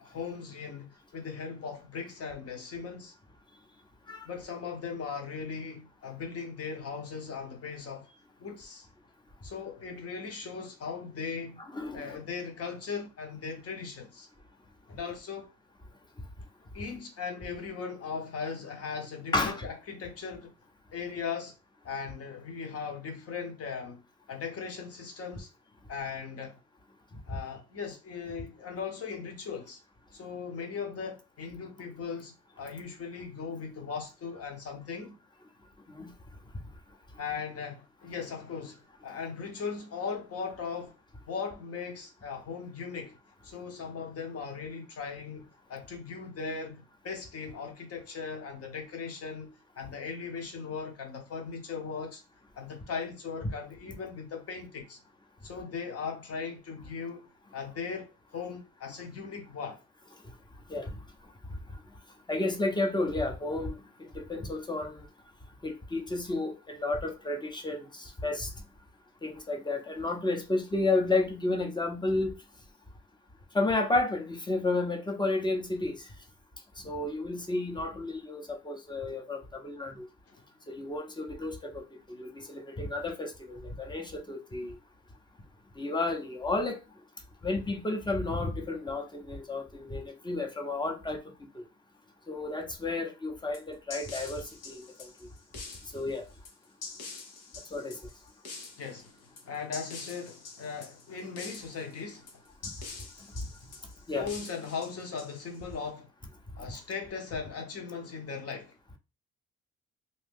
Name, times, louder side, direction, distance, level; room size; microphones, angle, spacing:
voice 1, 0.0-3.1 4.3-8.1 8.4-8.9 9.4-11.6 11.9-14.3 14.9-15.5 16.7-20.5 20.9-21.5 21.8-24.0 24.3-25.5 25.9-26.6 27.3-29.8 30.1-35.2 37.2-40.9 41.3-43.2 43.4-52.2 52.6-55.0 55.4-59.8 98.8-102.4 104.1-106.1 106.6-108.7, left 5 dB, 50° left, 1.0 m, -38 dB
voice 2, 11.7-12.2 19.3-19.7 27.3-27.4 35.9-36.1 60.7-60.9 62.3-63.7 64.1-65.0 65.6-68.5 69.2-72.3 73.5-76.0 76.8-80.1 80.7-81.8 82.1-84.8 85.8-86.8 87.4-91.2 91.5-91.6 92.3-94.8 95.9-96.2 97.7-98.0 104.1-104.3, left 2 dB, 15° left, 0.7 m, -31 dB
sound 1, 93.5-105.7, left 4 dB, 85° left, 0.9 m, -46 dB
2.7 x 2.2 x 3.5 m
cardioid pair, 90°, 30 cm